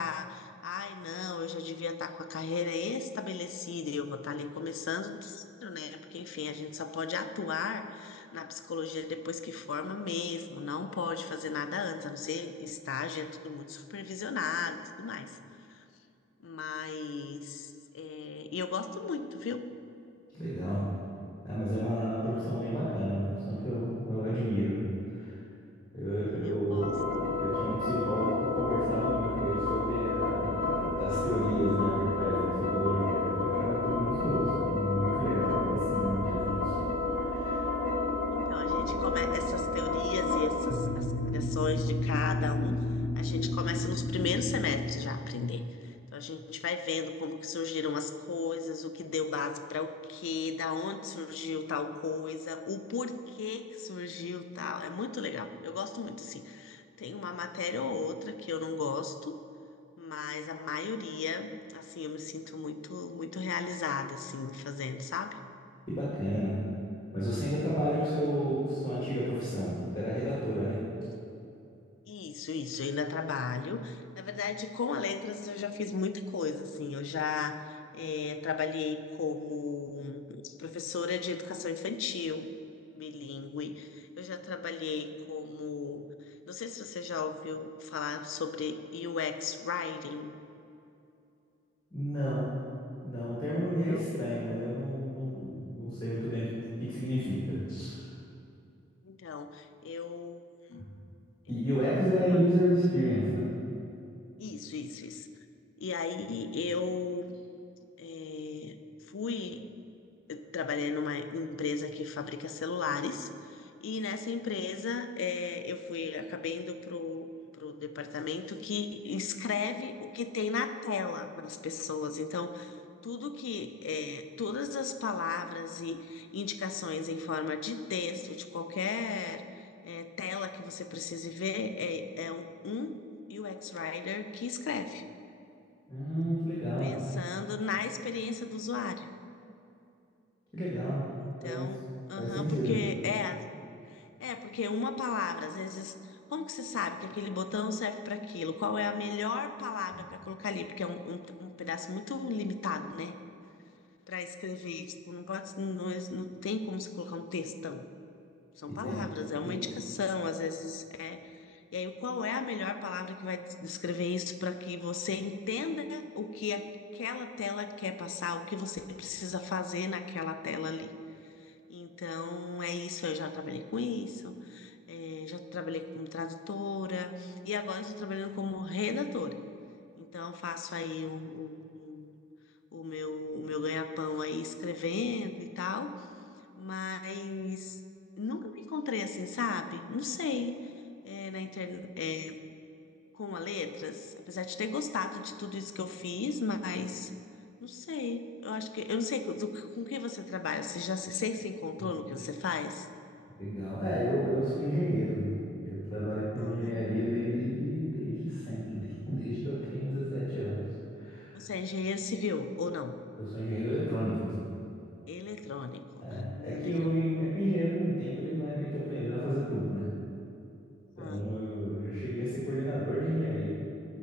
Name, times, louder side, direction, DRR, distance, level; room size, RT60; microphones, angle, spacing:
voice 1, 0.0-15.4 16.4-19.7 22.3-22.6 26.3-26.9 38.3-42.8 43.2-59.4 60.0-65.4 68.0-68.1 72.1-82.5 82.9-86.0 86.5-90.4 93.9-94.1 99.0-100.4 100.7-100.9 102.3-102.4 104.4-105.3 105.8-107.4 108.0-108.8 109.1-109.7 110.3-117.3 117.6-122.8 123.0-129.4 129.8-133.0 133.3-135.0 136.8-139.1 141.2-141.8 142.1-143.4 143.9-145.9 146.3-153.2 154.1-157.9 158.6-161.2 161.5-170.9 171.7-179.4 180.0-182.1 182.7-185.9 186.6-187.8 188.2-190.6 191.0-192.4 193.1-197.1 197.6-202.9 206.4-207.1 211.3-212.9 215.1-215.8 216.1-216.7 221.0-221.3, left 5 dB, 90° left, 10 dB, 0.4 m, -35 dB
voice 2, 20.3-20.8 21.4-24.8 25.1-25.4 25.9-36.7 37.1-37.7 65.9-66.6 67.1-70.8 91.9-92.5 93.0-96.5 96.8-98.1 101.5-103.4 135.9-136.9 140.5-141.0 141.4-141.7 142.2-142.7 158.8-159.0 159.4-159.5 201.8-201.9 203.4-205.3 205.6-210.6 210.9-211.5 213.2-214.3 216.0-219.9 221.0-223.5, equal, 20° left, -8 dB, 1.5 m, -31 dB
sound 1, 26.8-44.8, left 2 dB, 50° left, 0.8 m, -31 dB
8.6 x 5.1 x 4.2 m, 2.7 s
head